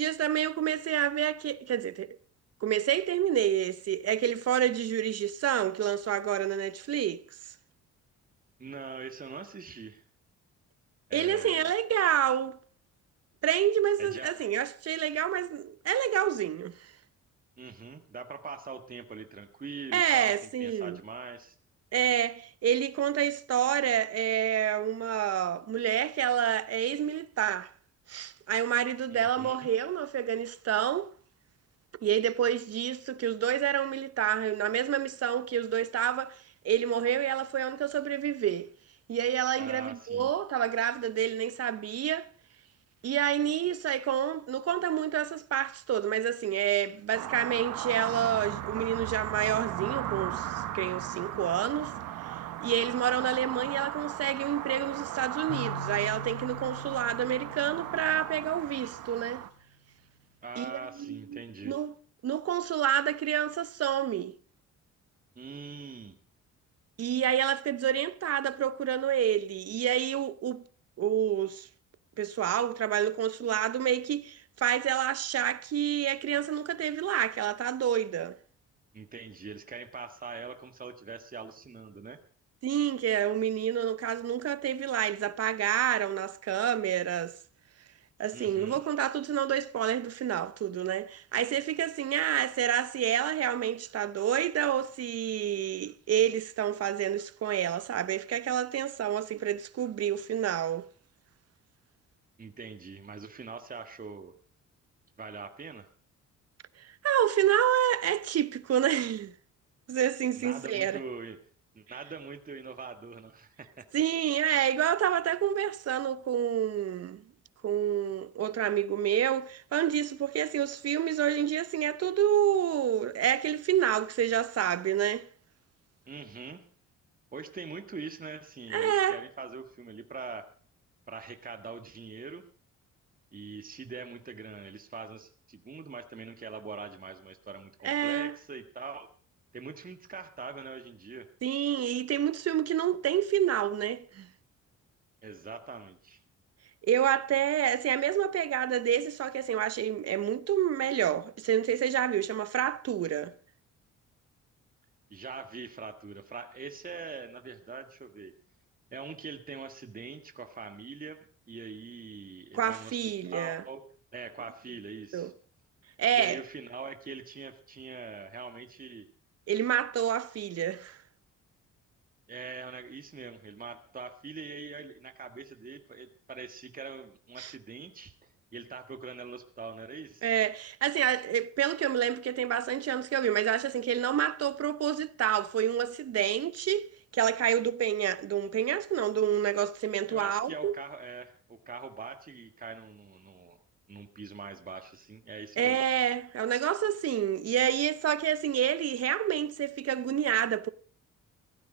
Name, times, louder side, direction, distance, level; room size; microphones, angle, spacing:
voice 1, 0.0-2.2 2.6-7.2 11.1-12.6 13.4-16.7 19.9-21.0 21.9-27.7 28.1-31.1 32.0-38.7 39.1-42.3 43.0-51.9 52.2-59.4 60.6-61.9 62.2-64.3 67.0-70.6 71.0-71.7 72.2-78.3 82.6-87.4 88.2-100.9 107.0-109.3 109.9-111.0 113.9-117.2 117.6-125.3 128.7-129.2 137.8-138.3 141.4-144.3 146.8-153.3 162.5-163.6 165.1-165.3 166.0-166.4 169.5-171.0 177.4-177.5 180.2-186.9 187.1-190.7 195.6-200.7, right 10 dB, 55° right, 0.8 m, -28 dB
voice 2, 8.6-10.0 11.1-11.7 14.0-14.3 17.6-20.3 20.6-21.5 29.1-29.6 39.6-40.3 60.4-61.8 65.4-66.2 78.9-82.2 88.3-88.8 102.4-104.3 105.2-105.9 110.4-111.4 111.7-113.9 126.1-126.6 127.3-130.5 131.1-132.4 133.3-139.1 139.5-141.3 145.2-146.2 155.1-158.3 158.9-161.2 161.5-163.0 163.2-163.9 164.1-165.3 166.1-169.1 172.3-180.3 190.1-193.6 193.9-195.8, right 5 dB, 30° right, 1.6 m, -43 dB
sound 1, 47.1-59.5, right 13 dB, 90° right, 1.1 m, -37 dB
sound 2, 55.5-59.2, right 1 dB, 75° left, 3.4 m, -42 dB
16.0 x 13.5 x 5.2 m
cardioid pair, 90°, 30 cm